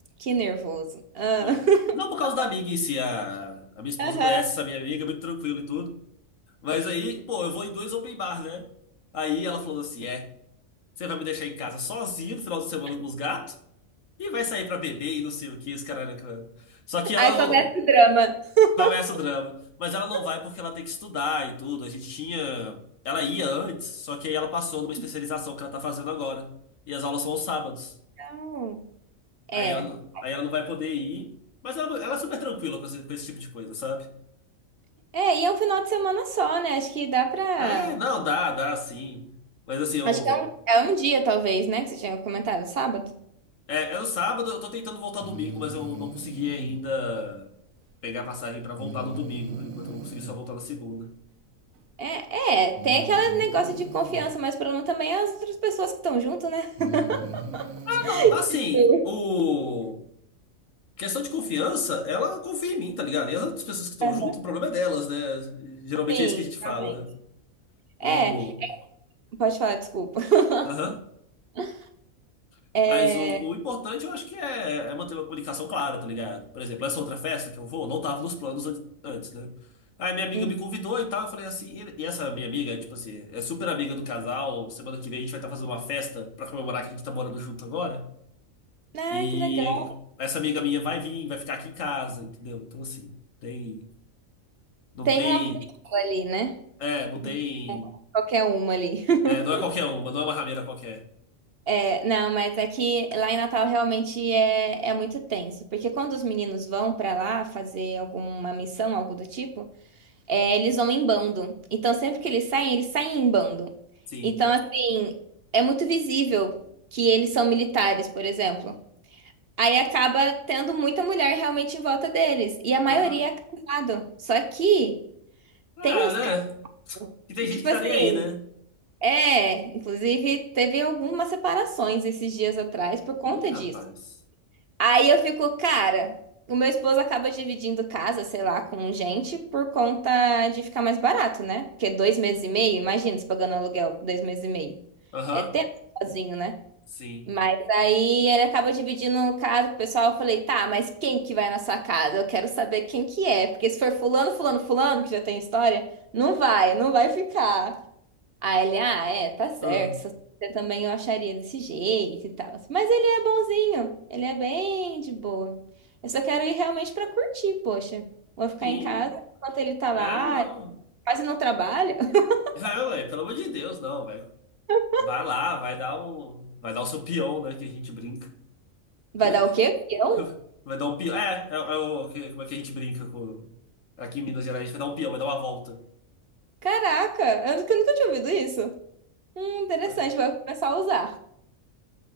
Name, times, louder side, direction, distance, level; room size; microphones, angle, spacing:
voice 1, 0.2-1.9 2.4-2.5 4.0-4.4 17.2-19.0 28.2-28.8 29.5-29.9 35.1-38.0 40.0-43.1 52.0-57.7 58.0-58.3 58.7-59.1 64.0-64.3 66.1-67.0 68.0-68.7 69.4-70.7 71.6-71.8 72.7-73.4 80.3-80.5 88.9-89.9 95.0-95.4 95.9-96.6 97.7-97.8 98.1-99.6 101.7-109.7 110.3-113.7 114.2-115.1 115.5-116.6 116.9-118.8 119.6-125.0 125.8-126.3 127.0-127.1 127.5-128.2 129.0-133.7 134.8-136.2 136.5-144.8 145.3-145.6 146.0-146.6 147.3-157.8 158.4-160.0 160.4-165.6 166.0-168.1 168.4-170.4 171.1-172.6 174.7-175.1 179.1-180.2 186.6-188.8 189.4-191.2, right 5 dB, 55° right, 0.9 m, -24 dB
voice 2, 1.9-6.0 6.6-8.7 9.1-10.3 11.0-13.6 14.2-17.6 18.8-26.5 26.9-27.9 29.5-31.3 31.6-34.1 37.6-39.3 39.7-40.4 43.7-47.5 48.0-51.1 57.9-60.0 61.0-67.1 68.0-68.6 70.6-71.0 72.9-79.5 80.0-88.1 89.1-89.9 90.2-93.2 93.4-93.8 94.9-95.6 96.8-98.0 99.3-101.1 114.1-114.4 122.9-123.2 125.8-127.0 127.3-128.5 133.2-134.1 145.1-145.6 146.9-147.3 159.6-159.9 168.6-169.1 169.9-170.7 172.6-174.3 175.0-178.3 179.2-179.4 180.2-180.3 180.7-183.5 184.0-185.8 189.8-190.0, left 4 dB, 75° left, 1.4 m, -30 dB
Breathing, 45.2-46.8 48.8-50.4 51.7-51.8 52.8-54.3 55.8-55.9 56.6-58.4, right 4 dB, 90° right, 1.3 m, -38 dB
7.2 x 4.0 x 5.8 m
omnidirectional pair, 1.4 m